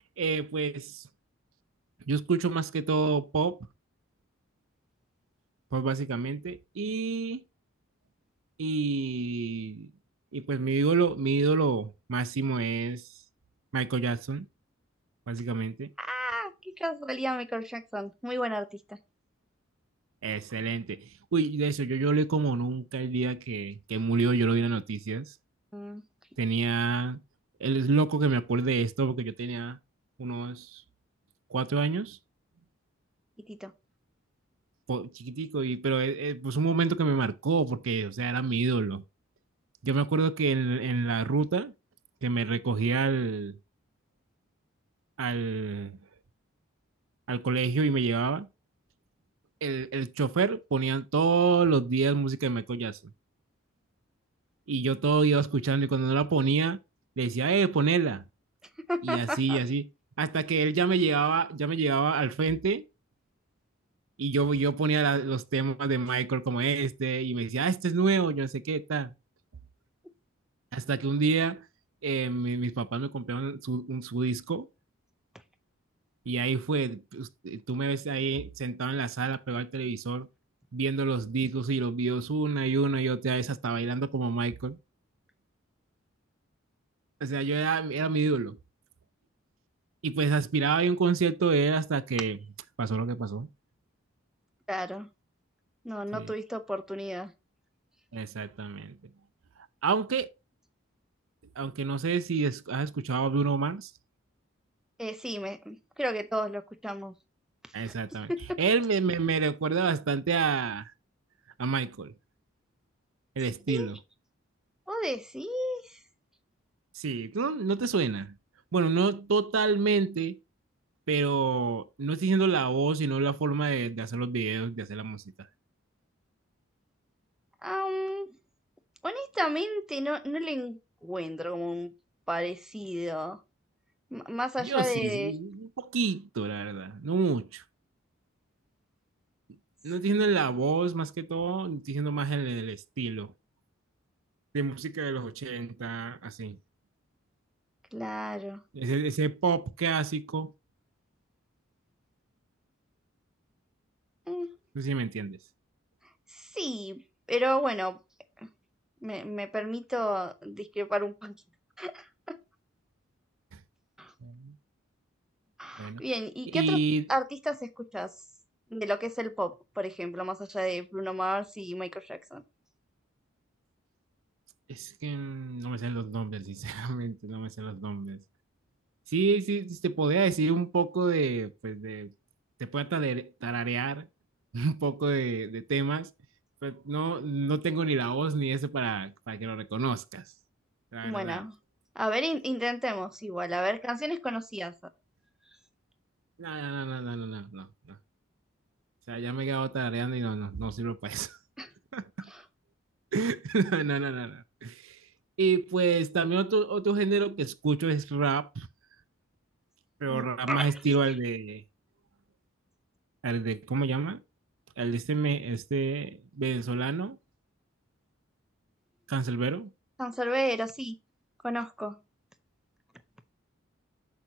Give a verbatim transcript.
Eh, pues yo escucho más que todo pop, pues básicamente, y, y, y pues mi ídolo, mi ídolo máximo es Michael Jackson, básicamente. Ah, qué casualidad, Michael Jackson. Muy buen artista. Excelente. Uy, de eso, yo lloré como nunca el día que, que murió, yo lo vi en las noticias. Mm. Tenía, él es loco que me acuerde de esto porque yo tenía unos cuatro años. Chiquitito. Chiquitico, y, pero eh, pues un momento que me marcó porque, o sea, era mi ídolo. Yo me acuerdo que en, en la ruta que me recogía al, al, al colegio y me llevaba, el, el chofer ponía todos los días música de Michael Jackson. Y yo todo iba escuchando y cuando no la ponía, le decía, eh, ponela. Y así, y así. Hasta que él ya me llevaba, ya me llevaba al frente y yo, yo ponía la, los temas de Michael como este y me decía, ah, este es nuevo, yo no sé qué tal. Hasta que un día eh, mi, mis papás me compraron su, un, su disco y ahí fue, pues, tú me ves ahí sentado en la sala, pegado al televisor, viendo los discos y los videos una y una y otra vez, hasta bailando como Michael. O sea, yo era, era mi ídolo. Y pues aspiraba a un concierto de él hasta que pasó lo que pasó. Claro. No, no sí. Tuviste oportunidad. Exactamente. Aunque, aunque no sé si es, has escuchado a Bruno Mars. Eh, sí, me, creo que todos lo escuchamos. Exactamente. Él me, me, me recuerda bastante a, a Michael. El estilo. ¿Vos decís? Sí, ¿no, no te suena? Bueno, no totalmente, pero no estoy diciendo la voz, sino la forma de, de hacer los videos, de hacer la música. Um, honestamente, no, no le encuentro como un parecido. M- más allá Yo de... sí, un poquito, la verdad, no mucho. No estoy diciendo la voz más que todo, estoy diciendo más el, el estilo de música de los ochenta, así. Claro. Ese, ese pop clásico. Mm. No sé si me entiendes. Sí, pero bueno, me, me permito discrepar un poquito. Bueno. Bien, ¿y qué y... otros artistas escuchas de lo que es el pop, por ejemplo, más allá de Bruno Mars y Michael Jackson? Es que no me sé los nombres, sinceramente, no me sé los nombres. Sí, sí, te podría decir un poco de, pues de, te puedo tararear un poco de, de temas, pero no, no tengo ni la voz ni eso para, para que lo reconozcas. Bueno, a ver, in- intentemos igual, a ver, canciones conocidas. No, no, no, no, no, no, no, no. O sea, ya me he quedado tarareando y no, no, no sirvo para eso. No, no, no, no. Y pues también otro, otro género que escucho es rap, pero rap más estilo al de, al de, ¿cómo se llama? Al de este, me, este venezolano, Canserbero. Canserbero, sí, conozco.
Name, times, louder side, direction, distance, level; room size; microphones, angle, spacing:
voice 1, 0.2-1.0 2.1-3.7 5.7-7.4 8.6-9.9 10.3-13.0 13.7-14.5 15.3-15.9 20.2-25.3 26.4-27.2 27.6-29.8 30.2-30.8 31.5-32.2 34.9-39.0 39.8-41.7 42.2-43.6 45.2-46.0 47.3-48.5 49.6-53.0 54.7-56.8 57.2-58.2 59.0-59.8 60.2-62.8 64.2-69.1 70.7-71.6 72.0-74.7 76.3-80.3 80.7-84.8 87.2-88.6 90.0-92.4 92.8-93.5 96.1-96.3 98.1-99.0 99.8-100.3 101.6-103.9 107.7-108.3 108.6-110.9 111.6-112.1 113.4-114.0 117.0-118.3 118.7-120.4 121.1-125.2 134.6-137.6 139.8-143.3 144.5-146.6 148.7-150.5 154.7-155.4 164.2-164.5 165.8-166.0 166.5-167.1 174.7-178.2 179.1-182.1 182.6-184.1 184.5-186.1 186.6-190.2 190.9-191.4 196.4-197.7 199.1-201.4 201.9-202.3 203.1-205.0 205.4-208.7 210.0-211.6 213.2-214.2 214.8-217.2 219.1-219.7, right 4 dB, 85° right, 0.6 m, -28 dB
voice 2, 16.0-19.0 25.7-26.0 33.5-33.7 58.9-59.6 94.7-95.1 95.8-97.3 105.0-107.1 107.8-107.9 108.3-108.6 113.7-113.9 114.9-116.0 127.6-128.3 129.0-131.9 132.3-133.4 134.1-135.3 147.9-148.6 154.3-154.5 156.3-157.0 157.3-158.0 159.0-161.4 161.8-162.4 164.0-164.1 165.6-166.8 167.1-168.1 168.7-172.4 191.0-191.6 192.0-194.7 201.6-201.7 202.3-202.4 210.1-210.8 220.0-221.0 221.4-222.0, equal, 5° right, 0.5 m, -32 dB
8.2 x 6.3 x 2.8 m
head